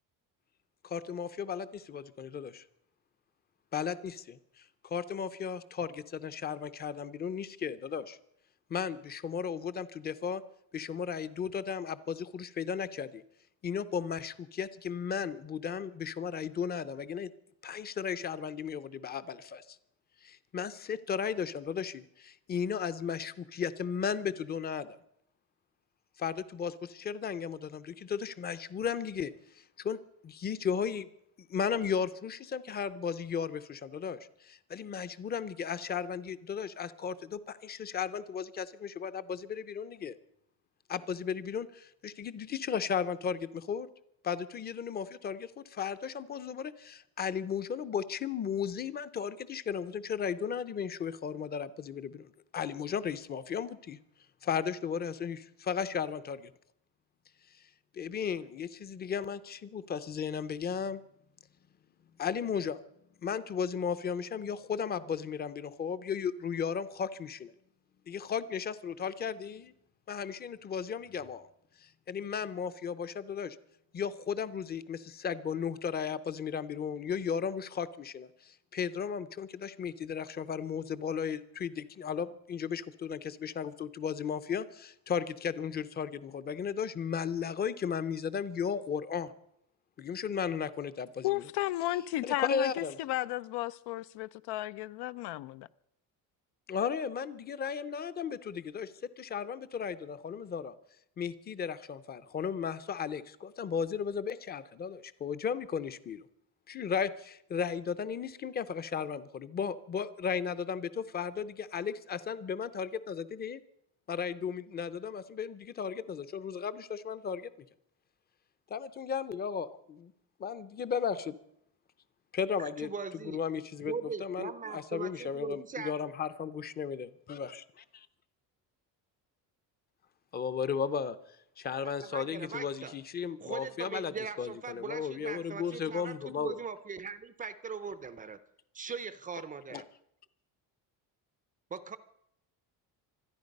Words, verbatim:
کارت مافیا بلد نیستی بازی کنی داداش، بلد نیستی. کارت مافیا تارگت زدن شهروند کردن بیرون نیست که داداش. من به شما رو آوردم تو دفاع، به شما رأی دو دادم، از بازی خروج پیدا نکردی. اینا با مشکوکیتی که من بودم به شما رأی دو ندادم، وگرنه پنج تا رأی شهروندی می آوردی به اول فصل. من سه تا رأی داشتم داداشی، اینا از مشکوکیت من به تو دو ندادم. فردا تو بازپرسی چرا دنگمو دادم؟ تو که داداش مجبورم دیگه، چون یه جاهایی منم یار فروش نیستم که هر بازی یار بفروشم داداش، ولی مجبورم دیگه. از شهروندی داداش، از کارت دو پنج تا شهروند تو بازی کثیف میشه، باید از بازی بری بیرون دیگه. از بازی بری بیرون داداش دیگه. دیدی چقدر شهروند تارگت میخورد؟ بعد تو یه دونه مافیا تارگت خورد، فرداش هم باز دوباره علی موجان رو با چه موزه‌ای من تارگتش کردم، گفتم چرا رای دو ندی به این شوی خار مادر از بازی بره بیرون. علی موجان رئیس مافیا بود دیگه. فرداش دوباره اصلا فقط شهروند تارگت بود. ببین یه چیزی دیگه من چی بود پس ذهنم بگم، علی موجان من تو بازی مافیا میشم یا خودم از بازی میرم بیرون خب، یا رو یارم خاک میشینه دیگه. خاک نشست رو تال کردی. من همیشه اینو تو بازی‌ها میگم ها، یعنی من مافیا باشم داداش یا خودم روز یک مثل سگ با نه تا رای از بازی میرم بیرون، یا یارم روش خاک میشینن. پدرام هم چون که داشت مهدی درخشانفر موزه بالای توی دکین، حالا اینجا بهش گفته بودن کسی بهش نگفته بود تو بازی مافیا، تارگت کرد اونجوری تارگت می‌خورد. وگرنه داشت ملقایی که من میزدم یا قرآن میگم شد منو نکنه در بازی. گفتم مونتی تنها کسی که بعد از بازپرسی به تو تارگت زد من بودم. آره من دیگه رأیم ندادم به تو دیگه داشت. سه تا شهروند به تو رأی دادن، خانم زارا، مهدی درخشانفر، خانم مهسا، الکس. گفتم بازی رو بذار بچرخه داداش، کجا میکنیش بیرون؟ رأی رأی دادن این نیست که میگم فقط شهروند بخوری. با با رأی ندادم به تو فردا دیگه الکس اصلا به من تارگت نزد. دیدی من رأی دو ندادم اصلا به دیگه تارگت نزد، چون روز قبلش داشت من تارگت میکرد. دمتون گرم دیگه آقا. من دیگه ببخشید پدرام اگه تو گروه هم یه چیزی بهت گفتم من عصبی میشم، یارم حرفم گوش نمیده، ببخشید. بابا باره بابا شهروند ساده که تو بازی کیکی مافیا بلد نیست بازی کنه. بابا بیا برو گوزه گام تو بازی مافیا همین فکتر رو آوردم برات. شوی خار مادر با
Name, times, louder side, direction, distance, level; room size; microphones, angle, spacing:
voice 1, 0.8-2.6 3.7-8.2 8.7-10.4 10.7-13.2 13.6-17.3 17.6-19.8 20.2-25.0 26.2-31.1 31.4-40.2 40.9-43.9 44.2-52.3 52.5-54.0 54.4-56.5 57.9-61.0 62.2-62.8 63.2-67.5 68.1-69.7 70.1-71.5 71.8-73.6 73.9-89.3 90.0-91.4 92.2-93.0 96.7-100.7 101.2-106.2 106.7-113.6 114.1-117.5 118.7-120.1 120.4-121.3 122.3-123.9 124.2-128.1 130.3-131.2 131.6-136.6 139.7-139.8, left 7 dB, 25° left, 0.6 m, -35 dB
voice 2, 91.2-95.7, left 16 dB, 80° left, 0.7 m, -34 dB
voice 3, 122.6-123.4 123.9-125.9 131.8-133.0 133.4-138.4 138.7-139.8 141.7-142.0, right 5 dB, 20° right, 0.5 m, -40 dB
26.0 x 10.5 x 5.3 m
cardioid pair, 175°, 40 cm